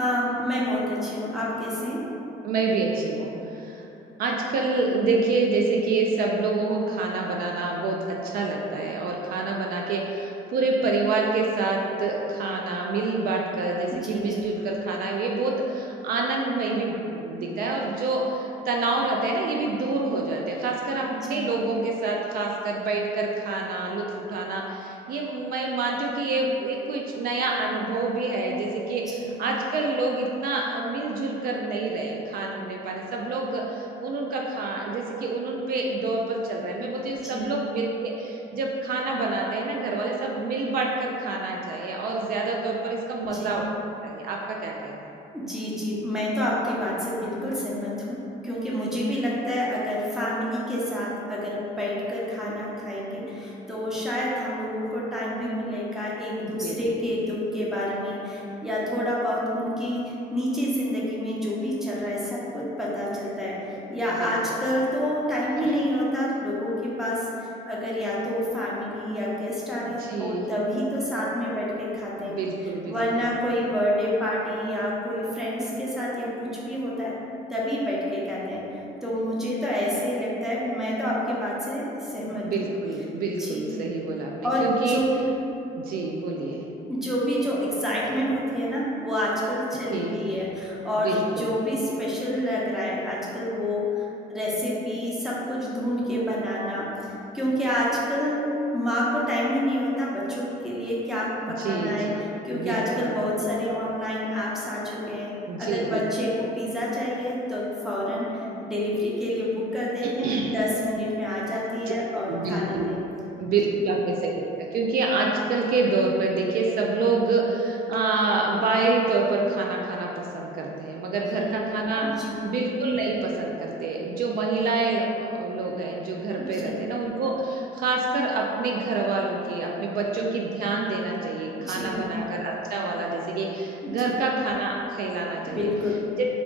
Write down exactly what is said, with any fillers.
हाँ, मैं बहुत अच्छी हूँ, आप कैसे हैं? मैं भी अच्छी हूँ। आजकल देखिए जैसे कि सब लोगों को खाना बनाना बहुत अच्छा लगता है और खाना बना के पूरे परिवार के साथ खाना मिल बाँट कर जैसे कि जी, जी। मिल-जुल कर खाना ये बहुत आनंदमय भी दिखता है और जो तनाव रहते हैं ना ये भी दूर हो जाते हैं। ख़ासकर अपने जी, लोगों के साथ ख़ासकर बैठकर खाना, लुत्फ़ उठाना ये मैं मानती हूँ कि ये ये कुछ नया अनुभव भी है। जैसे कि जी, आजकल लोग इतना अ, मिल-जुल कर नहीं रहे खाने-पाने सब लोग उन-उन का खा जैसे कि उन-उन पे दौर पर चल रहा है। मैं बोलती हूँ सब जी, लोग मिल के जब खाना बनाते हैं ना घर वाले सब मिल-बाँट कर खाना चाहिए और ज़्यादा तौर पर इसका मज़ा जी। उठाना चाहिए। आपका क्या कहना है? जी, जी, मैं तो आपकी बात से बिल्कुल सहमत हूँ, क्योंकि मुझे भी लगता है अगर फैमिली के साथ अगर बैठकर खाना खाएँगे, तो शायद हम लोगों को टाइम भी मिलेगा जी, एक-दूसरे जी। के दुःख के बारे में या थोड़ा-बहुत उनकी निजी ज़िंदगी में जो भी चल रहा है, सब कुछ पता चलता है। या बिल्कुल। आजकल तो टाइम ही नहीं होता लोगों के पास, अगर या तो फैमिली या गेस्ट आ रहे, तो जी, तभी तो साथ में बैठ के खाते हैं। बिल्कुल, बिल्कुल। वरना कोई बर्थडे पार्टी या कोई फ्रेंड्स के साथ या कुछ भी होता है, तभी बैठ के खाते हैं। तो मुझे तो ऐसे ही लगता है, मैं तो आपकी बात से सहमत हूँ। बिल्कुल, बिल्कुल जी, सही बोला आपने और क्योंकि जो जी, बोलिए। जो भी जो एक्साइटमेंट होती है ना, वो आजकल चली जी, गई है और बिल्कुल। जो भी स्पेशल लग रहा है आजकल वो रेसिपी सब कुछ ढूँढ के बनाना, क्योंकि आजकल माँ को टाइम ही नहीं होता बच्चों के लिए क्या जी, पकाना है, जी। क्योंकि आजकल बिल्कुल। बहुत सारे ऑनलाइन ऐप्स आ चुके हैं। जी, अगर बच्चे बिल्कुल। को पिज़्ज़ा चाहिए तो फ़ौरन डिलीवरी के लिए बुक कर देते हैं, दस मिनट में आ जाती जी, है और खा बिल्कुल। लेते हैं। बिल्कुल, आपने सही बोला क्योंकि आजकल के दौर पर देखिए सब लोग अ, बाहरी तौर पर खाना खाना पसंद करते हैं, मगर घर का खाना जी, बिल्कुल नहीं पसंद करते। जो महिलाएँ अ, लोग हैं, जो घर पे जी, रहते हैं ना, उनको ख़ासकर अपने घरवालों की, अपने बच्चों की ध्यान देना चाहिए, खाना जी, बनाकर अच्छा वाला जैसे कि घर जी, का खाना खिलाना चाहिए। बिल्कुल।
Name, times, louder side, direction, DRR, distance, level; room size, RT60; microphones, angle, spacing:
voice 1, 0.0-2.0 14.0-14.5 21.0-21.5 29.2-29.3 37.2-37.5 43.3-43.6 45.3-48.2 48.4-60.0 60.3-72.4 72.9-77.1 77.5-78.6 79.0-82.6 83.4-83.9 84.4-85.3 86.9-96.9 97.3-98.4 98.7-105.3 105.6-113.0 121.4-121.6 122.0-122.4 126.4-126.8 131.6-132.1 133.8-134.1 135.5-136.0, equal, ahead, -7 dB, 0.8 m, -28 dB
voice 2, 2.4-3.8 4.2-43.6 44.0-45.0 56.4-56.9 64.1-64.6 65.6-65.7 70.0-70.4 72.3-73.3 82.4-85.0 85.8-86.6 89.9-90.1 91.0-91.5 101.6-102.2 102.5-103.1 105.5-106.0 110.0-110.5 112.3-112.9 113.4-122.0 122.4-135.7 136.1-136.3, right 3 dB, 60° right, -1 dB, 0.4 m, -27 dB
3.5 x 2.3 x 3.7 m, 2.9 s
cardioid pair, 110°, 17 cm